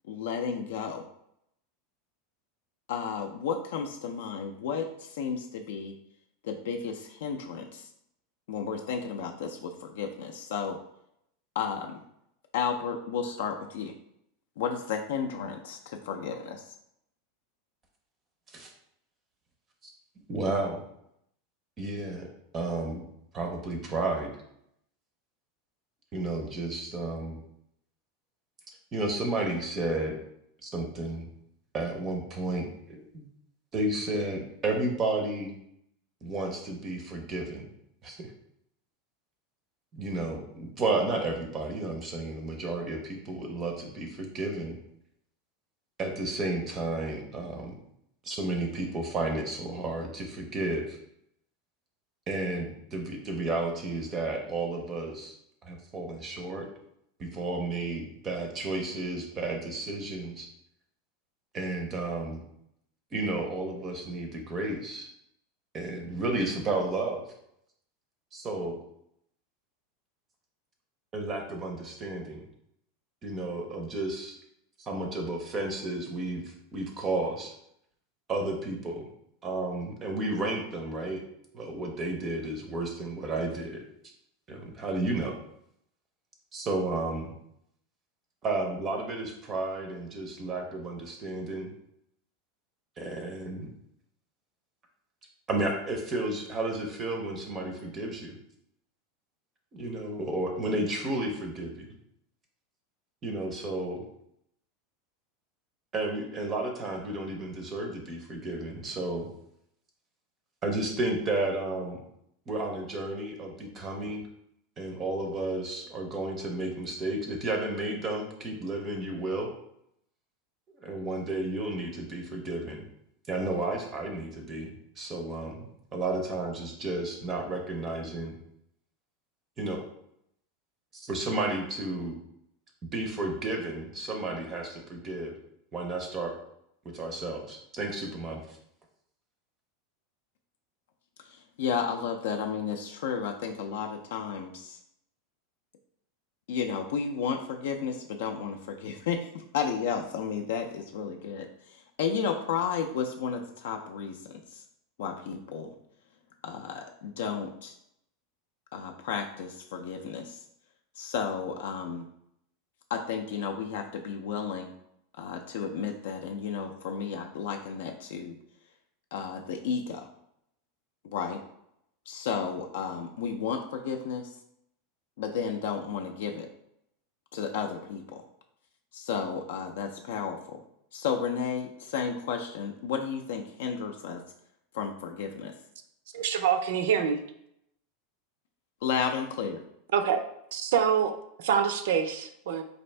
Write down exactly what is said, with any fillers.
letting go. Uh, what comes to mind? What seems to be the biggest hindrance when we're thinking about this with forgiveness? So, um, Albert, we'll start with you. What is the hindrance to forgiveness? Wow. Yeah. Um, probably pride. You know, just, um, you know, somebody said something at one point. They said everybody wants to be forgiven. You know, well, not everybody, you know what I'm saying? The majority of people would love to be forgiven. At the same time, um, so many people find it so hard to forgive. And the, re- the reality is that all of us have fallen short. We've all made bad choices, bad decisions. And, um, you know, all of us need the grace. And really, it's about love. So, a lack of understanding, you know, of just how much of offenses we've we've caused other people, um, and we rank them, right? Well, what they did is worse than what I did. You know, how do you know? So um, um, a lot of it is pride and just lack of understanding. And I mean, it feels. How does it feel when somebody forgives you? You know, or when they truly forgive you? You know, so and, we, and a lot of times we don't even deserve to be forgiven. So I just think that um, we're on a journey of becoming, and all of us are going to make mistakes. If you haven't made them, keep living, you will. And one day you'll need to be forgiven. Yeah, I know I, I need to be. So um, a lot of times it's just not recognizing, you know, for somebody to be forgiven, somebody has to forgive. Why not start with ourselves? Thanks, Supermom. Yeah, I love that. I mean, it's true. I think a lot of times, you know, we want forgiveness, but don't want to forgive anybody else. I mean, that is really good. And, you know, pride was one of the top reasons why people uh, don't uh, practice forgiveness. So um, I think, you know, we have to be willing uh, to admit that. And, you know, for me, I liken that to uh, the ego, right? So um, we want forgiveness, but then don't want to give it to the other people. So uh, that's powerful. So Renee, same question. What do you think hinders us from forgiveness? First of all, can you hear me? Loud and clear. Okay. So I found a space where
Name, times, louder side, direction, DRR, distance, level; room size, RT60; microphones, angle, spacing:
voice 1, 0.1-1.1 2.9-5.9 6.4-7.9 8.5-10.8 11.6-12.0 12.5-13.9 14.6-16.6 141.2-144.8 146.5-154.6 155.0-155.7 156.4-157.7 158.7-160.4 161.0-162.0 162.9-164.7 165.2-168.4 169.1-170.1 171.0-171.4 172.1-174.3 175.2-176.5 177.3-178.2 178.9-180.6 180.9-184.2 184.7-185.5 188.8-189.6, left 6 dB, 80° left, 4 dB, 0.4 m, -33 dB
voice 2, 20.3-20.8 21.8-22.3 22.5-23.1 23.3-24.3 26.1-27.4 28.9-30.1 30.6-31.3 31.7-33.2 33.7-35.6 36.2-37.7 38.0-38.3 39.9-44.8 46.0-47.7 48.2-51.0 52.3-55.4 55.6-56.7 57.2-60.5 61.5-62.4 63.1-65.1 65.7-67.2 68.3-68.8 71.1-72.4 73.2-74.4 74.8-77.5 78.3-79.0 79.4-81.2 81.5-83.8 84.5-85.4 86.5-87.3 88.4-91.7 93.0-93.7 95.5-98.4 99.7-101.9 103.2-104.0 105.9-109.3 110.6-112.0 112.5-114.2 114.8-119.5 120.8-122.8 123.3-128.4 129.6-129.8 130.9-132.2 132.9-135.3 135.7-136.3 136.9-138.6, right 2 dB, 20° right, 2 dB, 0.5 m, -32 dB
voice 3, 186.1-187.2 189.9-190.2 190.5-192.6, right 8 dB, 80° right, 9 dB, 0.4 m, -26 dB
4.2 x 2.6 x 3.2 m, 0.75 s
supercardioid pair, 170°, 0 cm